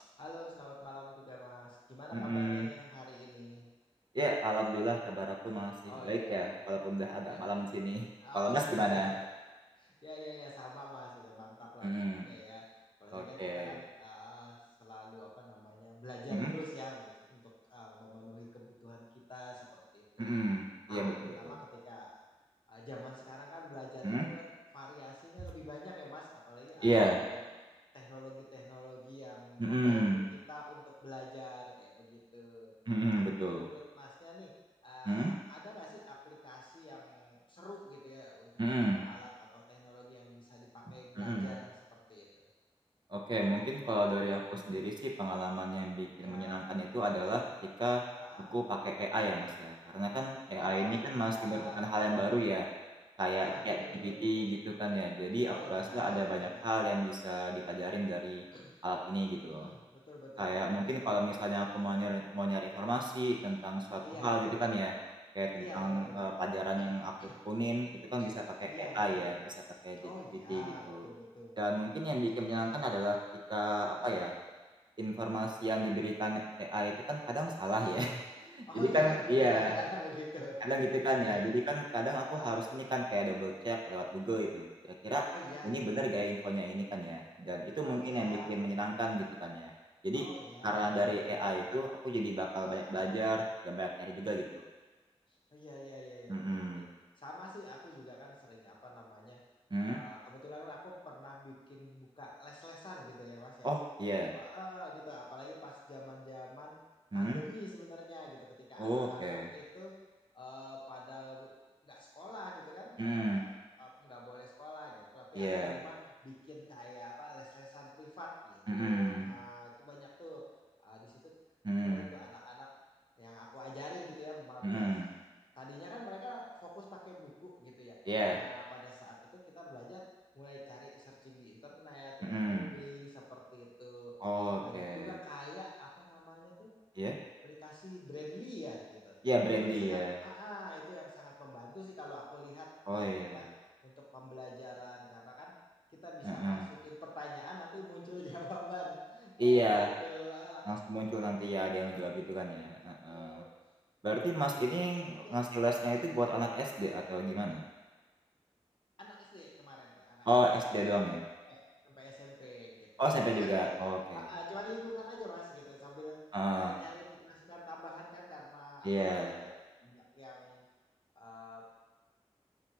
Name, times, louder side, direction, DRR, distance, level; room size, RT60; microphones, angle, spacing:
voice 1, 0.2-3.7 5.9-6.6 7.2-7.5 8.2-9.2 9.8-12.7 13.0-17.4 17.7-20.3 20.9-22.2 22.7-27.4 27.9-32.7 33.1-33.2 33.5-34.5 34.8-38.5 38.9-42.3 44.3-44.9 46.2-46.6 48.2-48.5 50.6-52.5 53.2-54.5 55.4-56.8 58.5-58.7 59.5-61.1 64.0-64.8 65.6-66.3 66.8-66.9 67.2-67.4 68.2-68.3 68.6-69.3 70.0-71.6 72.2-72.9 73.8-74.2 78.7-81.5 82.2-82.6 85.2-86.0 87.8-89.3 90.1-91.7 92.6-93.2 95.5-96.9 97.2-99.4 99.8-103.7 104.1-106.8 107.1-109.9 110.3-111.5 111.8-113.5 113.8-120.5 120.8-121.3 121.7-122.7 123.2-125.0 125.6-128.0 128.3-130.1 130.3-134.1 134.6-136.7 137.4-139.2 139.5-143.5 143.8-145.5 145.9-151.0 153.1-153.5 155.2-155.4 159.0-161.0 161.4-161.6 161.8-163.7 164.1-166.3 166.6-169.5 169.8-170.7 171.2-171.7, left 1 dB, 50° left, -3 dB, 0.7 m, -47 dB
voice 2, 2.1-2.7 4.1-9.1 11.8-12.3 13.1-13.8 16.3-16.5 20.2-21.6 24.0-24.3 26.8-27.2 29.6-30.2 32.9-33.7 35.1-35.3 38.6-39.0 41.2-41.5 43.1-47.4 47.8-48.0 48.5-52.7 53.2-58.4 58.8-59.7 60.4-64.9 65.3-67.1 67.5-69.4 69.8-70.0 70.5-71.1 71.6-73.2 73.5-74.3 75.0-79.7 80.6-85.2 85.6-89.7 90.0-90.3 90.6-94.6 96.3-96.9 99.7-100.0 103.6-104.4 107.1-107.4 108.8-109.5 113.0-113.4 115.3-115.8 118.7-119.3 121.6-122.1 124.6-125.1 128.1-128.4 132.2-132.7 134.2-135.1 137.0-137.2 139.2-140.2 142.9-143.5 146.2-146.7 149.4-149.9 150.7-153.5 154.0-157.6 160.2-161.2 163.0-164.2 166.3-166.8 168.8-169.4, right 1 dB, 45° right, 1 dB, 0.4 m, -33 dB
5.4 x 2.2 x 2.9 m, 1.3 s
wide cardioid pair, 60°, 11 cm